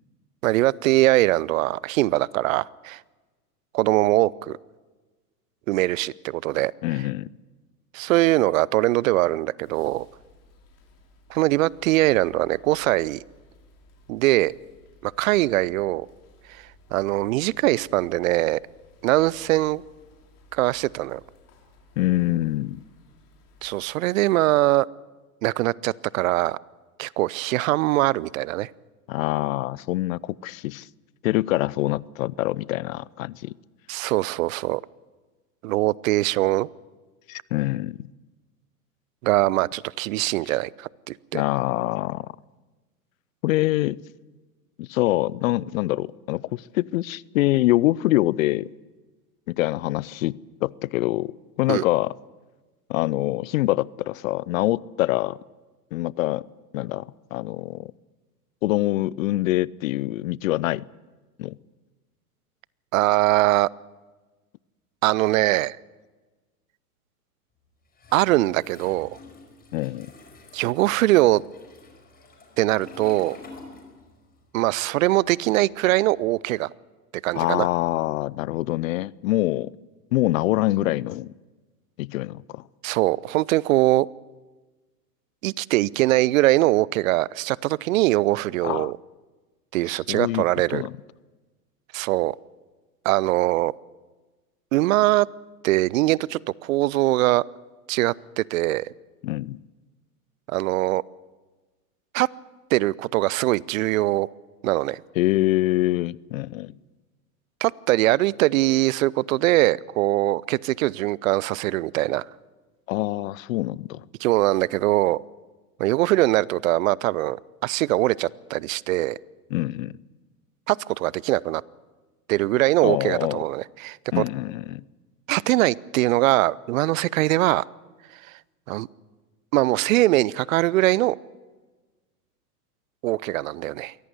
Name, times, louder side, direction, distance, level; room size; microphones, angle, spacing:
voice 1, 0.4-3.0 3.7-4.6 5.7-6.7 7.9-10.1 11.3-13.2 14.1-14.5 15.0-16.1 16.9-18.6 19.0-19.8 20.5-21.2 23.6-24.9 25.4-26.6 27.0-28.7 33.9-34.8 35.6-36.7 39.2-41.4 51.7-51.8 62.9-63.7 65.0-65.8 68.1-69.2 70.5-71.4 72.6-73.4 74.5-76.7 77.2-77.7 82.8-84.1 85.4-89.0 89.7-90.8 91.9-92.4 93.0-93.7 94.7-95.3 95.6-97.4 97.9-98.9 100.5-101.0 102.1-102.3 102.7-104.3 104.6-105.0 107.6-112.3 114.2-115.2 115.8-117.4 117.6-119.2 120.7-121.6 122.3-124.2 125.3-127.6 128.7-128.9 129.5-131.2 133.0-133.9, right 18 dB, 55° right, 0.6 m, -22 dB
voice 2, 6.8-7.3 22.0-22.8 29.1-30.9 31.2-33.5 37.3-38.0 41.3-42.3 43.4-44.0 44.8-48.7 49.5-51.3 51.6-52.1 52.9-55.4 55.9-56.4 56.7-57.9 58.6-60.9 61.4-61.6 69.7-70.1 77.4-79.7 80.1-81.3 82.0-82.6 88.6-88.9 89.9-90.9 99.2-99.6 105.2-106.7 112.9-114.0 119.5-119.9 122.8-123.4 124.1-124.8, left 17 dB, 55° left, 0.6 m, -25 dB
sound 1, 9.6-23.8, left 1 dB, 40° left, 5.4 m, -56 dB
Toilet flush, 68.0-74.4 74.7-76.3, left 3 dB, 20° left, 5.1 m, -47 dB
23.0 x 17.0 x 7.9 m
hypercardioid pair, 100°, 48 cm